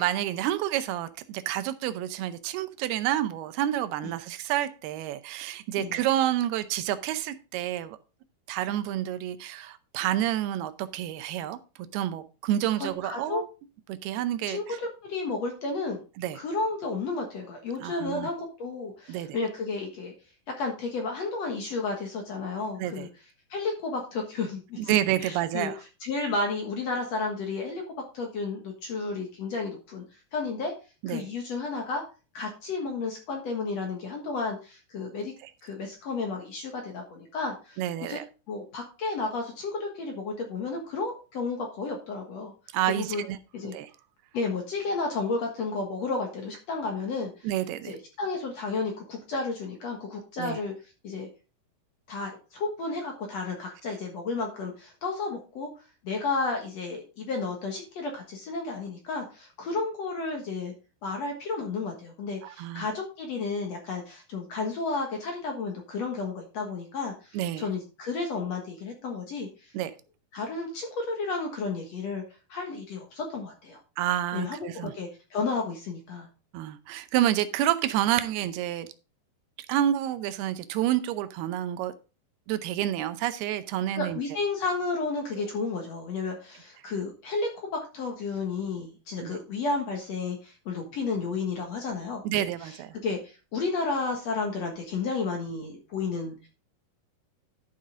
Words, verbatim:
만약에 이제 한국에서 트 이제 가족도 그렇지만 이제 친구들이나 뭐 사람들하고 음. 만나서 식사할 때 이제 음. 그런 걸 지적했을 때 뭐 다른 분들이 반응은 어떻게 해요? 보통 뭐 아니 긍정적으로 "어?" 뭐 가족 이렇게 하는 게 친구들끼리 먹을 때는 네. 그런 게 없는 것 같아요. 그러니까 아. 요즘은 한국도 네네. 왜냐면 그게 이게 약간 되게 막 한동안 이슈가 됐었잖아요. 그 네네. 헬리코박터균 이제 네네네. 그 맞아요. 제일 많이 우리나라 사람들이 헬리코박터균 노출이 굉장히 높은 편인데 그 네. 이유 중 하나가 같이 먹는 습관 때문이라는 게 한동안 그 메디 네. 그 매스컴에 막 이슈가 되다 보니까 이제 네네네. 뭐 밖에 나가서 친구들끼리 먹을 때 보면은 그런 경우가 거의 없더라고요. 아 대부분 이제는 이제 네. 예 뭐 찌개나 전골 같은 거 먹으러 갈 때도 식당 가면은 네네네. 이제 식당에서도 당연히 그 국자를 주니까 그 네. 국자를 이제 다 소분해 갖고 다른 각자 이제 먹을 만큼 떠서 먹고 내가 이제 입에 넣었던 식기를 같이 쓰는 게 아니니까 그런 거를 이제 말할 필요는 없는 것 같아요. 근데 아. 가족끼리는 약간 좀 간소하게 차리다 보면 또 그런 경우가 있다 보니까 네. 저는 이제 그래서 엄마한테 얘기를 했던 거지 네. 다른 친구들이랑은 그런 얘기를 할 일이 없었던 것 같아요. 아 왜냐면 한국도 그래서 그렇게 변화하고 있으니까. 아 그러면 이제 그렇게 변하는 게 인제 한국에서는 이제 좋은 쪽으로 변한 것도 되겠네요. 사실 그러니까 전에는 인제 위생상으로는 그게 네. 좋은 거죠. 왜냐면 그 헬리코박터균이 진짜 네. 그 위암 발생을 높이는 요인이라고 하잖아요. 근데 네네. 맞아요. 그게 우리나라 사람들한테 굉장히 많이 보이는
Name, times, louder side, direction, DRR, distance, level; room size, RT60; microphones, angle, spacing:
voice 1, 0.0-8.0 8.5-11.6 11.9-13.5 13.9-14.8 16.2-16.4 17.8-18.3 19.1-19.4 22.8-23.1 24.8-25.8 31.0-31.3 37.8-38.2 42.7-43.4 43.7-43.9 47.4-48.0 50.4-50.6 62.4-62.9 67.3-67.7 69.7-69.9 74.0-74.9 76.5-78.9 79.7-81.9 82.5-84.2 85.4-85.5 89.2-89.4 92.2-93.0, right 12 dB, 85° right, 12 dB, 2.7 m, -29 dB
voice 2, 12.8-13.4 14.5-16.0 16.3-20.1 20.6-23.1 23.5-25.7 26.0-27.8 28.1-30.0 30.3-30.7 31.1-32.0 32.3-35.3 35.6-38.2 38.5-42.5 42.9-43.2 43.5-43.8 44.3-47.3 47.8-50.7 51.0-51.3 52.1-55.7 56.0-60.7 61.0-69.7 70.3-72.2 72.5-73.8 74.3-76.3 83.9-92.8 93.0-93.2 93.5-96.5, left 3 dB, 55° left, 2 dB, 2.1 m, -32 dB
11.5 x 5.7 x 3.6 m, 0.32 s
omnidirectional pair, 4.5 m